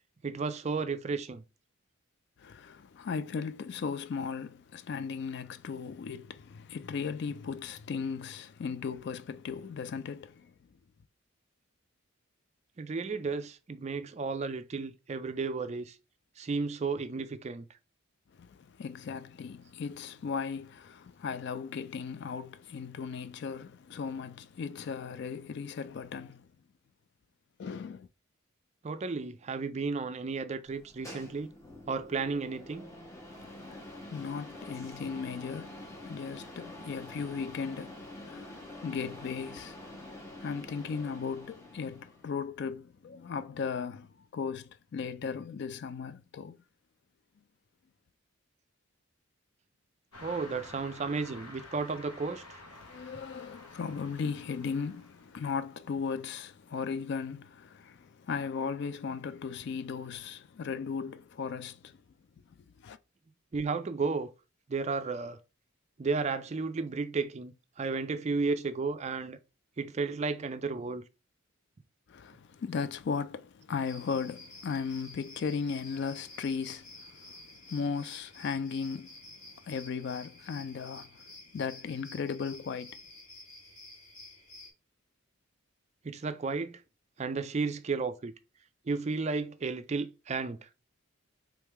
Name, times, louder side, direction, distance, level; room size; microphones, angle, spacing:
voice 1, 0.2-1.4 12.8-16.0 16.4-17.7 28.8-31.5 31.9-32.9 50.2-52.6 63.5-64.3 64.7-65.4 66.0-69.4 69.8-71.0 86.0-86.8 87.2-88.3 88.9-90.7, right 4 dB, 30° right, 0.3 m, -33 dB
voice 2, 2.4-10.5 18.4-26.4 27.6-28.1 33.4-46.6 52.8-62.0 62.8-63.0 72.1-79.1 79.7-81.2 81.5-83.0, left 5 dB, 50° left, 0.3 m, -37 dB
sound 1, 30.7-42.3, left 1 dB, 15° left, 0.9 m, -47 dB
sound 2, 50.1-55.7, left 2 dB, 90° left, 1.1 m, -50 dB
sound 3, 73.8-84.7, left 2 dB, 35° left, 1.6 m, -51 dB
3.5 x 3.2 x 4.5 m
head